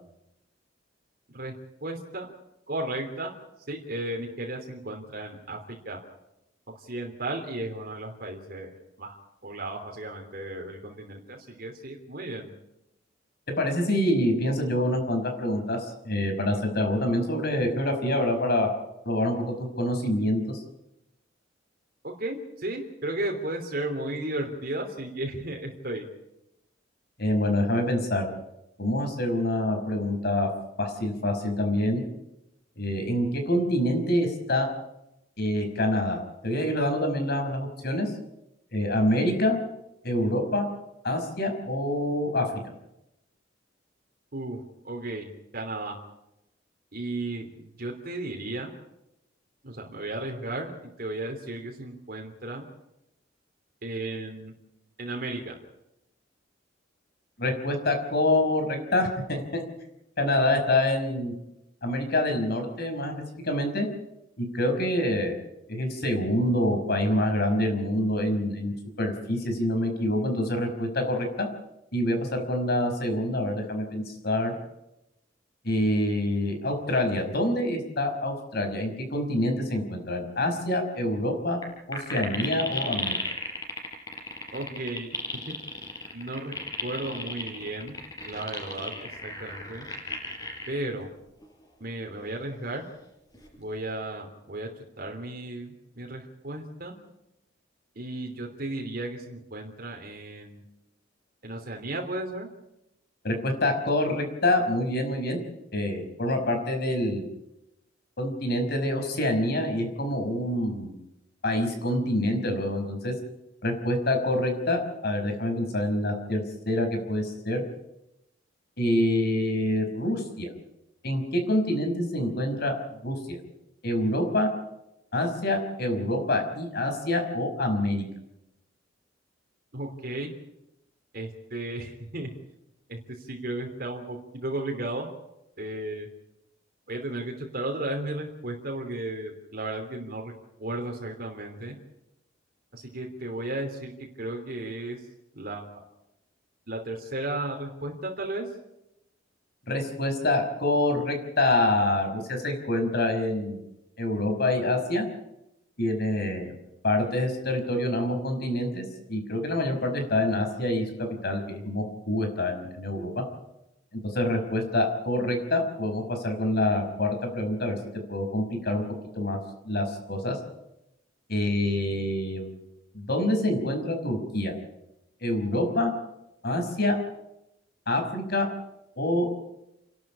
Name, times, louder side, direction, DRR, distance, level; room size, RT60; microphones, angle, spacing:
voice 1, 1.8-2.3 2.7-3.3 3.7-6.0 6.8-8.7 9.0-12.5 22.0-26.1 44.3-45.3 45.5-46.0 46.9-48.7 49.6-52.6 53.8-54.5 55.0-55.6 84.5-85.1 85.3-85.5 86.1-86.5 86.8-88.0 88.2-89.9 90.7-91.1 91.8-92.9 93.6-94.7 95.0-97.0 97.9-100.6 101.4-102.5 129.7-130.3 131.1-132.3 132.9-135.1 135.6-136.1 136.9-140.3 140.6-141.8 142.7-145.0 145.3-145.6 146.7-148.5, right 1 dB, 55° right, 1 dB, 3.2 m, -34 dB
voice 2, 13.5-18.7 19.0-20.6 27.2-28.3 28.8-30.5 30.8-32.0 32.8-34.7 35.4-38.1 38.7-39.6 40.0-40.7 41.0-42.6 57.4-59.6 60.2-61.3 61.8-63.2 63.4-63.9 64.4-65.4 65.7-71.5 71.9-74.6 75.6-81.6 81.9-83.2 103.2-105.4 105.7-107.3 108.2-111.0 111.4-113.2 113.6-117.6 118.8-120.5 121.0-123.4 123.8-124.5 125.1-128.1 149.7-153.6 154.0-155.1 155.8-156.5 156.8-163.2 164.1-167.8 168.1-168.8 169.2-169.4 169.6-170.4 171.3-172.5 172.9-174.5 175.2-175.9 176.4-177.0 177.9-178.5 179.0-179.3, left 1 dB, 55° left, 5 dB, 5.4 m, -26 dB
insects chirp, 81.6-81.7 81.9-90.8 91.4-91.5 93.3-93.8, left 3 dB, 20° left, 5.1 m, -34 dB
29.5 x 12.0 x 8.8 m, 0.87 s
head